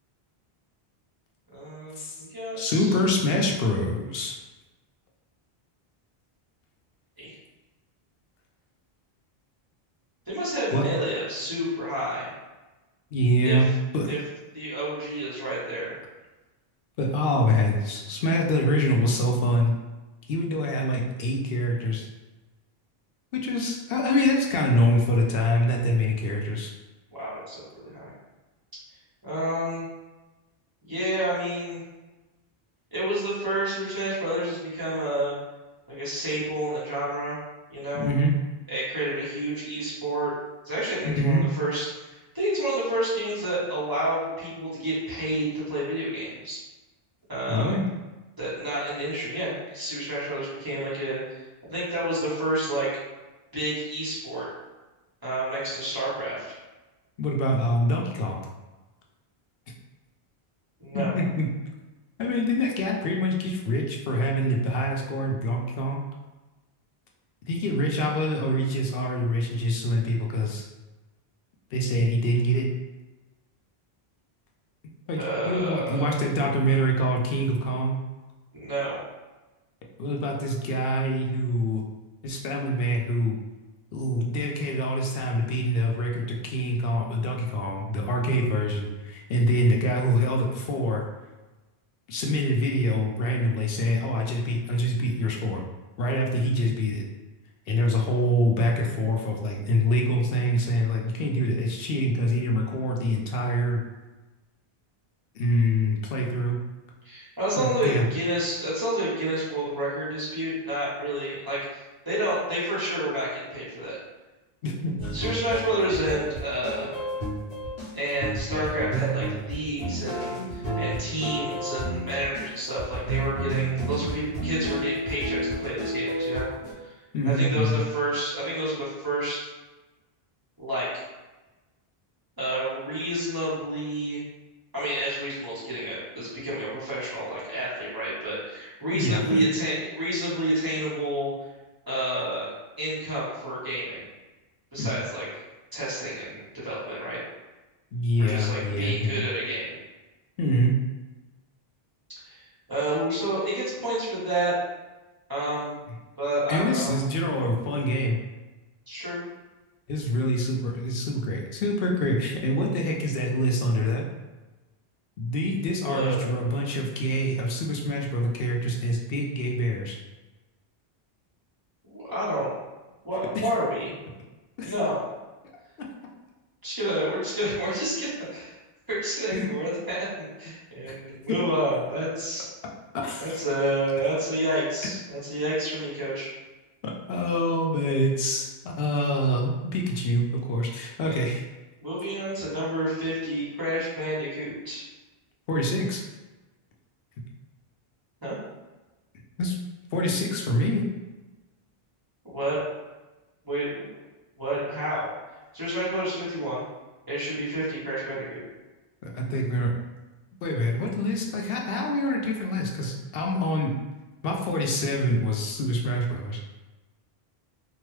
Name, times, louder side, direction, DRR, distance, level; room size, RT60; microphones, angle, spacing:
voice 1, 1.5-2.9 7.2-7.3 10.3-12.3 13.4-13.6 14.1-14.2 14.5-15.9 27.1-28.1 29.2-29.9 30.8-31.8 32.9-35.3 35.9-37.4 37.7-38.1 38.7-40.3 40.6-46.6 47.3-47.8 48.4-52.9 53.5-54.5 55.2-56.5 60.8-61.1 75.2-76.1 78.5-79.0 107.0-114.0 115.1-116.9 117.9-126.5 126.8-126.9 127.2-129.5 130.6-131.0 132.4-134.2 134.7-141.3 141.9-142.5 142.8-144.1 144.7-145.3 145.7-147.2 148.3-149.8 152.2-154.5 155.3-155.8 156.2-157.0 158.9-159.2 165.8-166.5 171.9-172.5 173.0-173.9 174.6-175.0 176.6-178.6 178.9-182.5 183.2-186.3 191.8-194.8 198.2-198.4 202.2-202.6 203.4-203.8 204.3-205.1 205.5-206.6 207.1-208.4, right 1 dB, 20° right, -9 dB, 1.0 m, -29 dB
voice 2, 2.6-4.3 10.7-10.8 13.1-13.7 13.9-14.2 17.0-19.7 20.3-22.1 23.3-26.7 37.9-38.3 41.0-41.4 47.5-47.8 57.2-58.4 60.9-61.5 62.2-66.0 67.5-70.6 71.7-72.7 75.1-78.0 80.0-81.8 82.2-83.4 83.9-91.0 92.1-95.6 96.0-97.0 97.7-103.8 105.3-106.6 107.6-108.0 114.6-115.1 127.1-127.8 138.9-139.4 144.8-144.9 147.9-149.2 150.4-150.8 156.5-158.2 159.9-164.1 165.2-170.0 173.3-173.5 174.6-174.7 175.8-175.9 179.3-179.5 180.9-181.0 181.3-181.4 182.9-183.3 186.8-191.4 195.5-196.0 199.4-199.5 199.9-200.8 209.0-209.7 210.4-213.7 214.2-216.4, equal, 70° left, 0 dB, 0.8 m, -25 dB
sound 1, 115.0-126.7, right 1 dB, 90° left, 1.3 m, -31 dB
2.9 x 2.2 x 3.1 m, 1.1 s
omnidirectional pair, 1.0 m